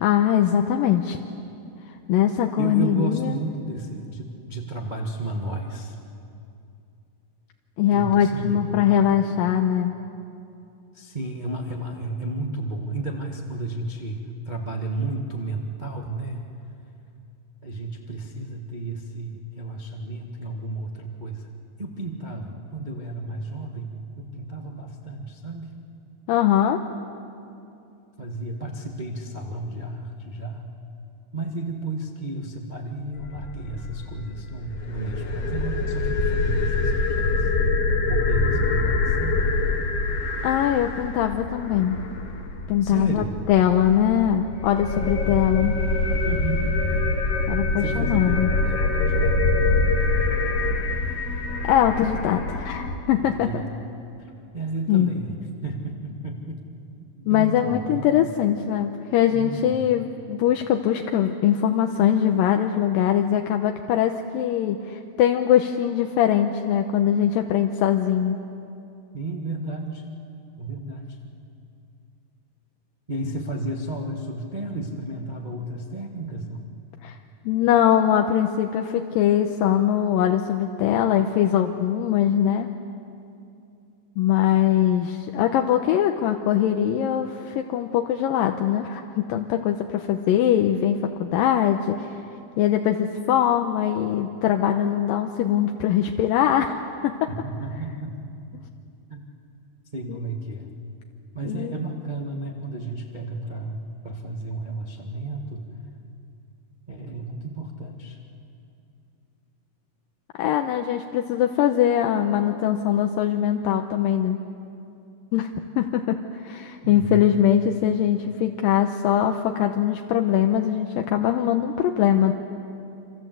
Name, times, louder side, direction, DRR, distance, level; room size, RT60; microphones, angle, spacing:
voice 1, 0.0-1.2 2.1-3.4 7.8-9.9 26.3-26.8 40.4-42.0 42.7-45.7 47.5-48.5 51.7-53.6 54.9-55.2 57.3-68.4 77.0-77.2 77.5-82.7 84.2-92.2 92.6-97.3 100.1-100.2 101.4-101.8 110.4-114.4 115.3-115.5 115.8-122.3, left 10 dB, 80° left, 5 dB, 2.5 m, -22 dB
voice 2, 2.6-5.9 7.9-9.2 10.9-16.5 17.6-21.5 21.8-25.8 28.2-30.7 31.3-37.5 38.0-39.5 42.8-43.3 46.2-46.8 47.8-48.5 48.8-49.6 53.2-53.7 54.5-56.6 57.2-58.1 59.3-59.7 69.1-70.1 70.6-71.2 73.1-76.6 97.3-98.1 99.1-99.2 99.9-100.7 101.3-105.7 106.9-108.2 116.8-117.2, right 2 dB, 60° right, 1 dB, 0.4 m, -32 dB
sound 1, 33.2-53.0, left 2 dB, 50° left, 2.0 m, -25 dB
27.0 x 27.0 x 7.9 m, 2.6 s
omnidirectional pair, 4.3 m